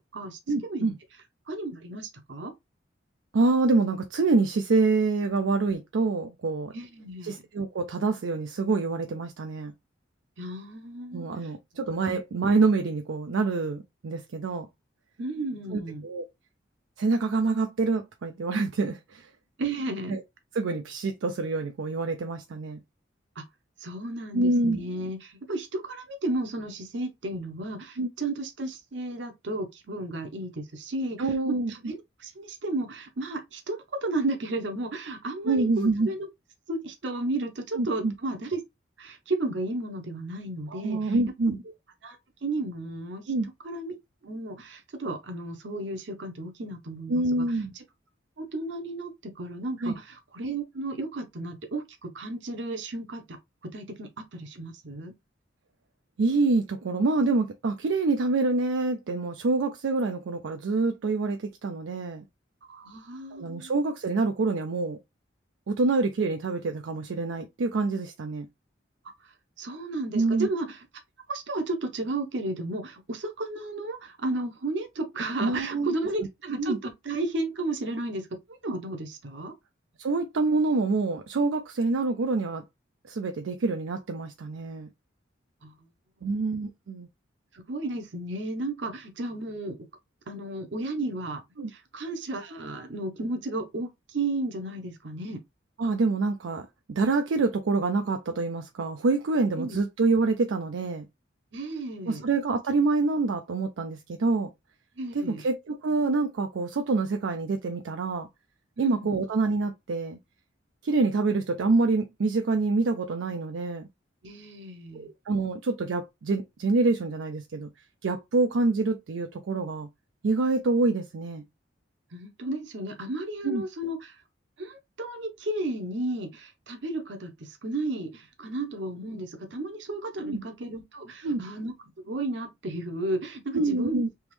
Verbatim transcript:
あ、しつうんうん。け面って他にもありましたか？ああ、でもなんか常に姿勢が悪いと、こえう、えええ。姿勢をこう正すようにすごい言われてましたね。あもうあ、あの、ちょっと前前のめりにこうなるんですけど、うそういう時にん。「背中が曲がってる」とか言って言われて、ええ。はい、すぐにピシッとするようにこう言われてましたね。あ、そうなんですうん。ね。やっぱり人から見ても、その姿勢っていうのは、うん。ちゃんとした姿勢だと気分がいいですし、おま、お。食べ残しにしても、まあ、人のことなんだけれども、あんまりこう食べ残す人を見ると、ちょっと、うんうん。まあ、誰気分がいいものではないのああ、で、やっぱうんうん。マナー的にも、うん。人から見ても、ちょっとあの、そういう習慣って大きいなと思いうますが、ーん。自分が大人になってからなんか、はい。これの良かったなって大きく感じる瞬間って具体的にあったりします？いいところ、まあ、でも、あ、綺麗に食べるねってもう小学生ぐらいの頃からずっと言われてきたので、あの、小あ学生になる頃にはもう、大人より綺麗に食べてたかもしれないっていう感じでしたね。あ、そうなんですか。じゃ、うん。まあ、食べ残しとはちょっと違うけれども、お魚の、あの、骨とか、ああ、子供にとってはちょっうん。と大変かもしれないんですが、そういうのはどうでした？そういったものももう小学生になる頃には全てできるようになってましたね。あうあ。ん、うん。すごいですね。なんか、じゃあもう、おかあの、親にはうん。感謝の気持ちが大きいんじゃないですかね？ああ、でもなんか、だらけるところがなかったと言いますか、保育園でもうん。ずっと言われてたので、えま、そえ。れが当たり前なんだと思ったんですけど、えでもえ。結局なんかこう外の世界に出てみたら、今こううん。大人になって、綺麗に食べる人ってあんまり身近に見たことないので、ええ。あの、ちょっとギャップジェジェネレーションじゃないですけど、ギャップを感じるっていうところが意外と多いですね。ほんとですよね。あまりあうん。の、その、本当に綺麗に食べる方って少ないかなとは思うんですが、たまにそういう方うん。見かけると、うん。ああ、なんかすごいなっていう、なんか自分うんうん。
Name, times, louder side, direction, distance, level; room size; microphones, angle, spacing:
voice 1, 0.5-0.9 3.3-6.7 7.2-9.7 11.1-14.7 15.7-16.3 17.0-19.3 20.1-20.2 20.5-22.8 24.3-24.8 28.0-28.1 31.2-31.7 35.5-36.1 37.7-38.1 40.7-41.6 43.3-43.5 47.1-47.7 49.8-49.9 56.2-62.2 63.3-65.0 65.7-68.5 70.1-70.5 75.4-75.9 76.6-76.8 80.0-82.6 83.1-84.9 86.2-87.1 91.6-91.7 95.8-101.0 102.1-104.5 105.1-108.3 108.8-110.2 110.8-113.9 114.9-117.7 118.0-119.9 120.2-121.4 123.4-123.6 130.2-130.4 131.2-131.4 133.5-134.1, right 3 dB, 85° right, 0.5 m, -26 dB
voice 2, 1.5-2.5 6.7-7.4 10.4-11.5 15.2-16.1 19.6-20.2 23.4-23.5 23.8-31.3 31.7-36.3 36.7-38.6 39.0-41.2 42.0-43.3 43.6-44.0 44.2-47.8 48.4-53.4 53.6-55.1 62.7-63.7 69.0-70.8 71.3-79.5 85.6-85.7 87.5-89.8 90.3-91.4 91.7-95.4 99.6-99.8 101.5-102.2 105.0-105.4 108.8-109.2 114.2-115.1 122.1-124.2 124.6-131.7 132.0-134.0, right 2 dB, 70° right, 0.8 m, -33 dB
3.5 x 3.0 x 3.1 m
head